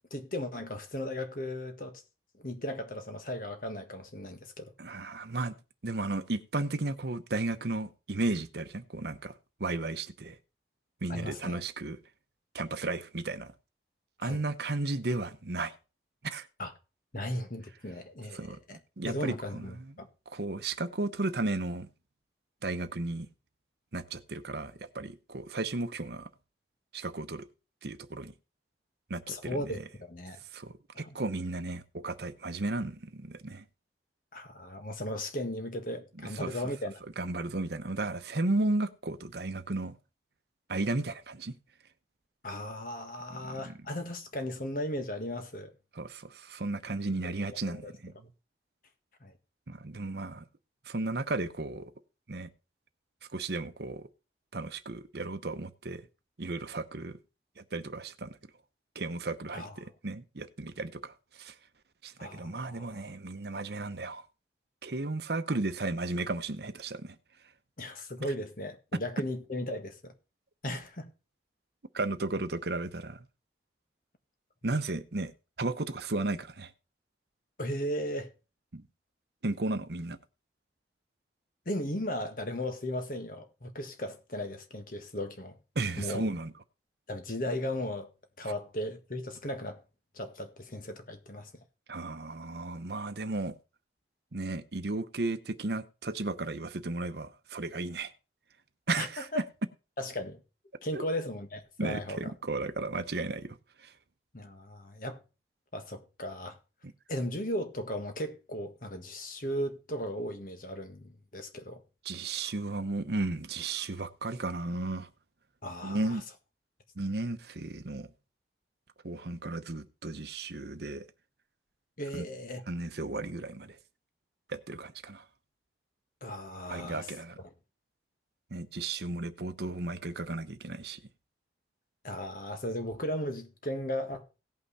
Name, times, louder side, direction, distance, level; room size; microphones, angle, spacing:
voice 1, 0.1-2.0 2.4-4.7 11.1-11.6 14.2-14.4 16.6-16.7 17.1-18.8 19.0-20.1 29.3-30.4 30.9-31.2 34.3-36.9 42.4-45.7 47.2-47.9 49.2-49.3 59.5-59.7 62.2-63.0 67.8-70.1 70.6-71.1 77.6-78.3 81.6-85.6 86.0-86.3 87.1-88.1 88.4-89.8 90.1-91.5 99.0-99.4 100.0-100.4 100.8-102.3 104.3-105.2 105.7-106.6 107.1-111.8 115.6-116.2 122.0-122.6 126.2-127.1 127.4-127.5 132.0-134.2, left 1 dB, 50° left, 1.6 m, -36 dB
voice 2, 4.8-5.6 5.8-9.3 9.6-10.4 11.0-12.0 12.5-13.5 14.2-15.7 16.2-16.5 18.3-19.9 20.3-21.9 22.6-23.3 23.9-26.3 26.9-27.5 27.8-28.3 29.1-29.8 30.5-33.6 36.2-36.6 37.2-39.9 40.7-41.5 43.4-43.7 45.9-48.3 49.7-50.4 50.8-51.9 52.3-52.5 53.3-54.1 54.5-56.1 56.4-57.2 57.6-58.4 58.9-61.6 62.0-64.2 64.8-67.2 71.9-73.2 74.6-75.3 75.6-76.7 78.7-78.8 79.4-80.2 85.8-86.5 88.4-88.5 91.9-93.5 94.3-98.1 98.9-99.4 100.9-101.0 101.8-103.9 112.0-115.1 115.8-116.2 117.0-118.1 119.0-121.0 122.1-122.2 122.7-123.8 124.5-125.3 126.7-127.4 128.5-131.0, right 2 dB, 60° right, 0.9 m, -34 dB
17.5 x 5.8 x 4.1 m
head